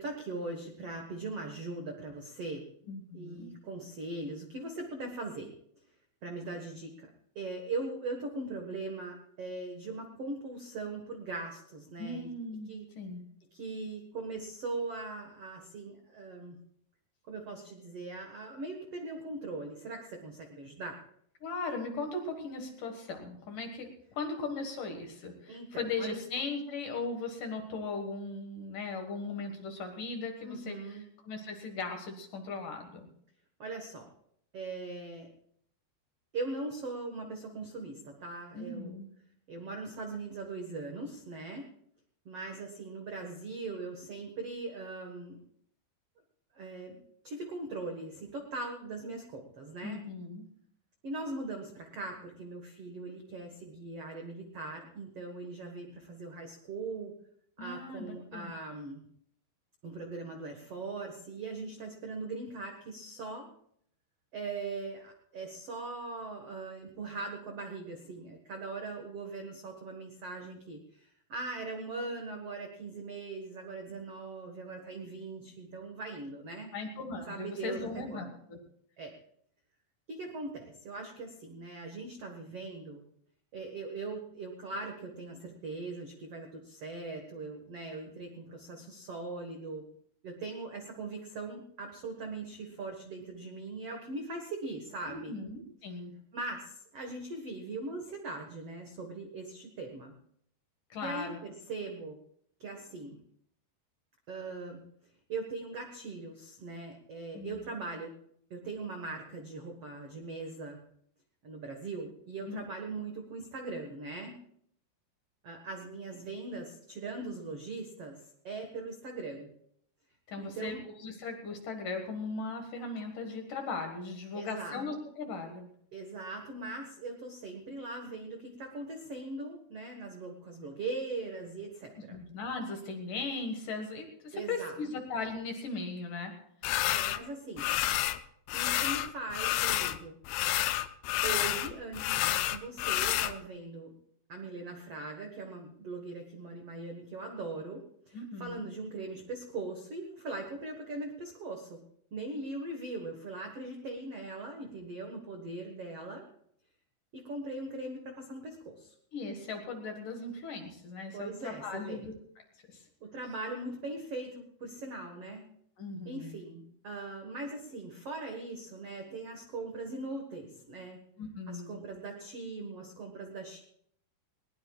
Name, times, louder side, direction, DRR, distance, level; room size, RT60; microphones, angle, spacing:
voice 1, 0.0-2.7 3.1-5.5 6.2-7.1 7.3-12.3 12.7-12.9 13.5-16.6 17.3-21.0 25.5-26.2 30.4-31.0 33.6-34.1 34.5-35.3 36.3-39.0 39.5-41.7 42.2-45.4 46.5-50.0 51.0-57.1 57.6-59.0 59.8-63.5 64.3-76.7 77.3-78.3 79.0-79.1 80.1-83.0 83.5-89.9 90.2-95.4 96.3-100.1 101.0-102.2 102.6-103.2 104.3-104.8 105.3-108.1 108.5-110.8 111.4-114.4 115.4-119.5 120.4-120.8 124.3-124.8 125.9-132.2 134.3-134.8 136.9-137.7 138.5-140.2 141.2-143.9 144.3-151.8 152.1-156.2 157.1-158.9 161.1-162.0 163.0-165.4 166.0-171.0 171.5-173.6, right 3 dB, 70° right, 3 dB, 1.4 m, -40 dB
voice 2, 2.9-3.5 12.0-13.2 21.4-31.0 31.2-33.1 38.5-39.1 49.8-50.4 57.6-58.5 76.7-78.6 95.1-96.2 100.9-101.4 107.3-107.6 112.5-112.6 120.3-125.7 132.1-136.3 148.1-148.7 159.1-162.1 162.7-162.8 165.8-166.4 171.2-171.7, left 3 dB, 55° left, 3 dB, 2.8 m, -38 dB
sound 1, 136.6-137.2 137.6-138.2 138.5-140.0 140.3-143.3, left 14 dB, 85° left, 2.2 m, -29 dB
20.5 x 19.5 x 2.4 m, 0.67 s
omnidirectional pair, 5.1 m